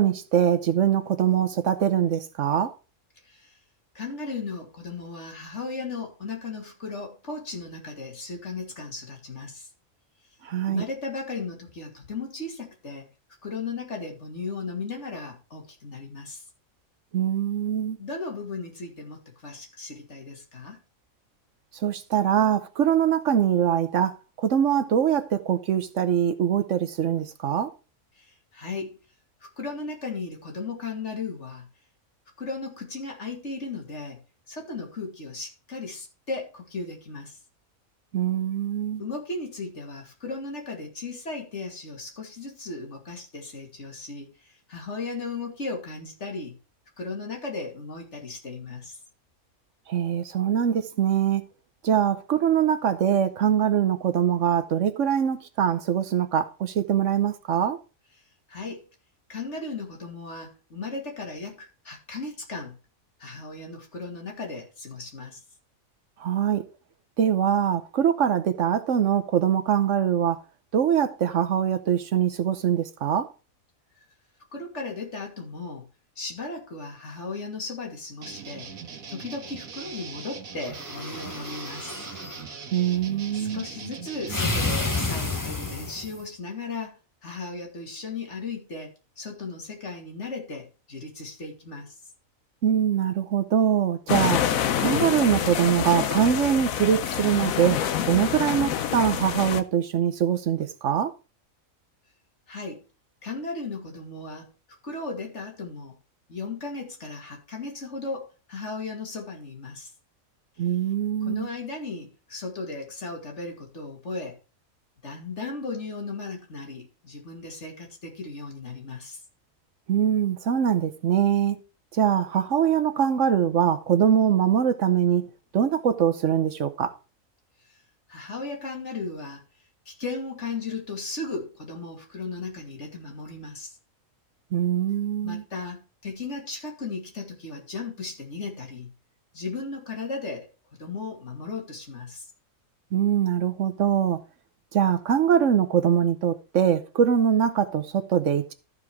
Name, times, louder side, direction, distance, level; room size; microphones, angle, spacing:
voice 1, 0.0-2.7 10.4-10.8 17.1-18.0 21.8-27.7 38.1-39.0 49.9-51.5 51.8-57.8 66.2-66.7 67.2-70.4 70.7-73.3 82.7-83.7 92.6-94.4 94.8-97.8 98.1-101.1 110.6-111.5 119.9-121.6 121.9-125.3 125.5-126.9 134.5-135.4 142.9-144.2 144.7-148.5, right 9 dB, 65° right, 1.1 m, -23 dB
voice 2, 3.2-3.6 3.9-9.7 10.7-13.1 13.4-16.4 18.0-20.8 28.1-29.0 29.6-31.7 32.4-37.4 39.0-46.6 47.0-49.0 58.5-58.8 59.3-62.8 63.2-65.4 74.0-74.1 74.5-75.9 76.2-78.7 79.1-82.1 83.3-91.9 102.5-102.8 103.2-104.5 104.8-106.0 106.3-109.9 111.2-114.4 115.0-119.2 127.7-127.8 128.1-129.4 129.9-133.8 135.2-138.9 139.3-140.5 140.8-142.2, left 3 dB, 55° left, 2.7 m, -36 dB
sound 1, 78.2-85.1, right 6 dB, 90° right, 1.6 m, -40 dB
sound 2, 80.7-82.4 84.3-86.2, left 3 dB, 15° left, 0.8 m, -30 dB
sound 3, 94.1-99.6, left 9 dB, 80° left, 1.1 m, -27 dB
13.5 x 4.8 x 4.6 m
omnidirectional pair, 1.4 m